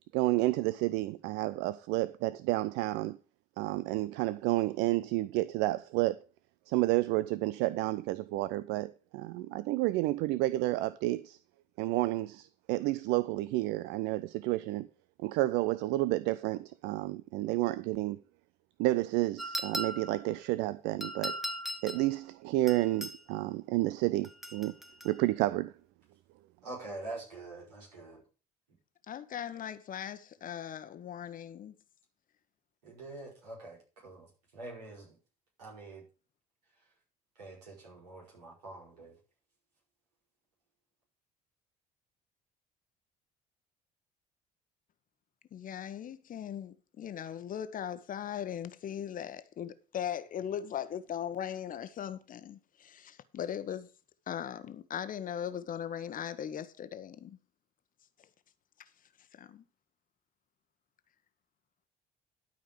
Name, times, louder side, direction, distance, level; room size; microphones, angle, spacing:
voice 1, 0.1-3.2 3.6-6.2 6.7-11.4 11.8-14.9 15.2-18.2 18.8-21.4 21.8-24.7 25.0-25.7, right 17 dB, 60° right, 0.5 m, -30 dB
sound 1, 19.4-20.2 21.0-22.1 22.7-23.2 24.2-25.2, right 1 dB, ahead, 1.1 m, -38 dB
voice 2, 26.6-28.2 32.8-35.2 35.6-36.0 37.4-39.1, right 2 dB, 75° right, 5.1 m, -45 dB
voice 3, 29.1-31.7 45.5-53.9 54.3-57.4 59.3-59.6, left 9 dB, 40° left, 1.1 m, -39 dB
12.5 x 5.2 x 6.5 m
figure-of-eight pair, 55°, 20 cm